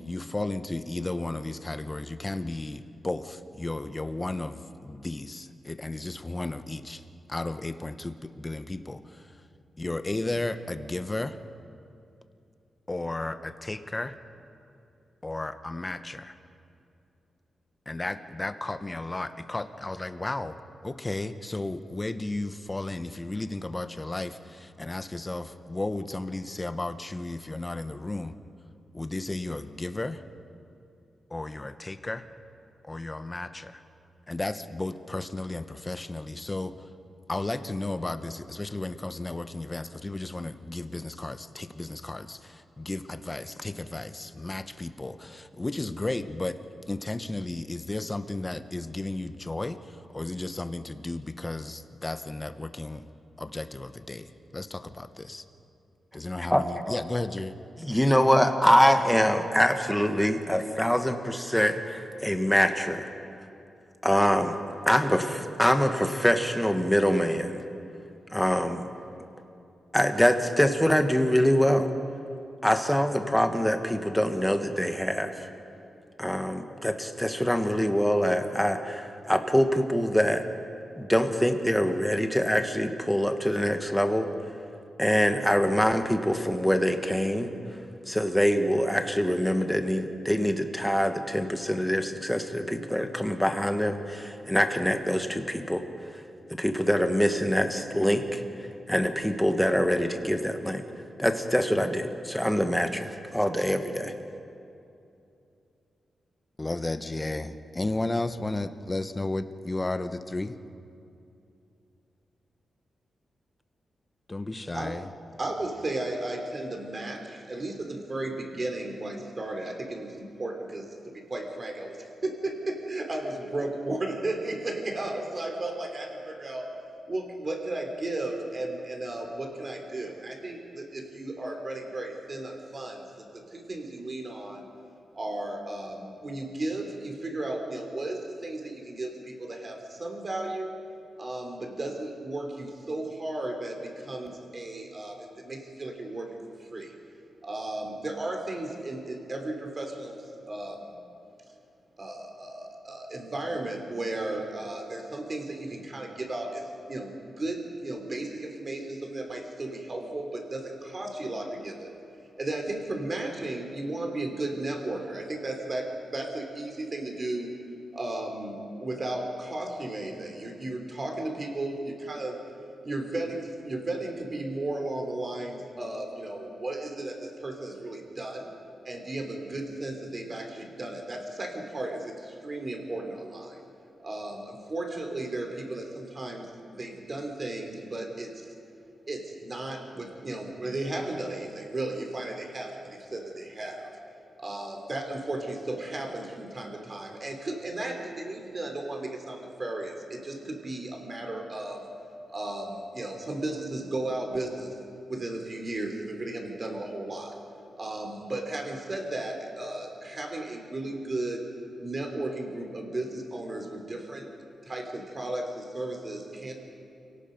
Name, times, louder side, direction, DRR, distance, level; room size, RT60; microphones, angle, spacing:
voice 1, 0.0-7.0 7.3-9.3 9.8-11.4 12.9-14.2 15.2-16.3 17.9-28.3 28.9-30.2 31.3-32.2 32.8-33.8 34.3-36.7 37.3-46.6 46.9-53.0 53.4-55.4 56.1-57.5 106.6-110.6 114.3-115.1, left 2 dB, 20° left, 10 dB, 0.9 m, -34 dB
voice 2, 56.5-57.0 57.8-63.1 64.0-64.6 64.9-67.6 68.3-68.8 69.9-71.9 72.6-75.5 76.2-80.5 81.0-84.3 85.0-87.5 88.1-95.9 96.5-100.8 101.2-104.1, equal, 5° left, 6 dB, 1.4 m, -24 dB
voice 3, 115.4-126.7 127.1-134.7 135.1-140.7 141.2-146.9 147.4-151.0 152.0-161.9 162.4-167.5 167.9-172.4 172.8-178.5 178.8-183.6 184.0-188.4 189.1-193.9 194.4-201.8 202.3-204.7 205.1-207.3 207.8-211.5 211.8-214.3 214.6-216.5, right 2 dB, 35° right, 2 dB, 3.3 m, -35 dB
29.0 x 17.5 x 5.3 m, 2.7 s
wide cardioid pair, 110°, 0 cm